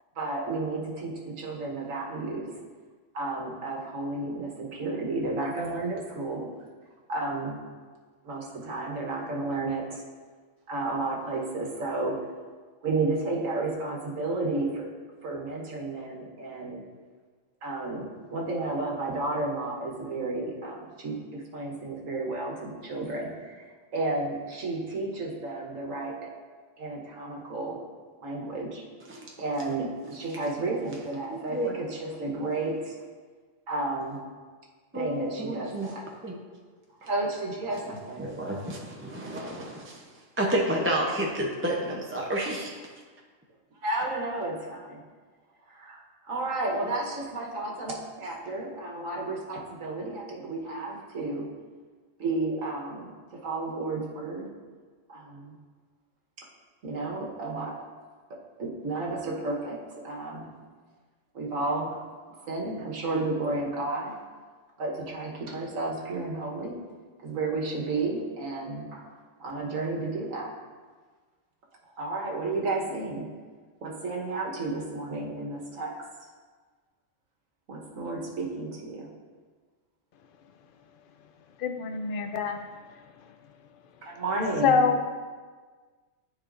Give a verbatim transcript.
but we need to teach the children the values um, of holiness and purity. They're not going to learn it at school um, most of the time. They're not going to learn it uh, a lot of places. So we need to take that responsibility for, for mentoring them. And um, one thing I love, my daughter-in-law is very, um, she explains things very well to the children. And she teaches them the right anatomical language. And she has reason for that. So I think it's just a great um, thing that she does that. Coach, did you have something? I think my dog hit the button, I'm sorry. No, no, it's fine. All right, well, that's just my thoughts on this chapter. Um, a lot of responsibility I think we have to be, um, to follow the Lord's word. Um, you know, a lot, none of us are perfect. Um, we've all sinned and come short of the glory of God, but to try and keep ourselves pure and holy is where we should be, and on a journey to do that. All right, what are you guys seeing? What's standing out to you this morning in this text? What's the Lord speaking to you? Good morning, Mary Beth. Good morning. So,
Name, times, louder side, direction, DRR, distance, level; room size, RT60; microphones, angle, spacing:
voice 1, 0.1-2.5 3.1-6.5 7.1-7.6 8.2-10.0 10.7-12.2 12.8-14.9 15.2-16.8 17.6-23.6 23.9-26.3 26.8-27.8 28.2-28.8 29.4-33.0 33.7-34.2 34.9-36.1 37.0-38.3 43.8-45.0 45.7-51.5 52.2-54.5 55.1-55.5 56.4-56.5 56.8-57.8 58.6-59.8 60.0-60.5 61.3-62.1 62.4-64.2 64.8-66.8 67.2-69.1 69.4-70.5 72.0-73.3 73.8-76.0 77.7-79.1 84.0-84.8, right 2 dB, 80° right, -1 dB, 1.6 m, -32 dB
voice 2, 31.3-31.7 34.9-35.9 36.2-36.3 38.2-40.1 40.4-42.8, right 1 dB, 15° right, -2 dB, 0.5 m, -30 dB
voice 3, 81.6-83.4 84.1-84.2 84.6-85.0, left 5 dB, 55° left, 7 dB, 0.6 m, -26 dB
12.5 x 4.3 x 2.5 m, 1.5 s
omnidirectional pair, 1.3 m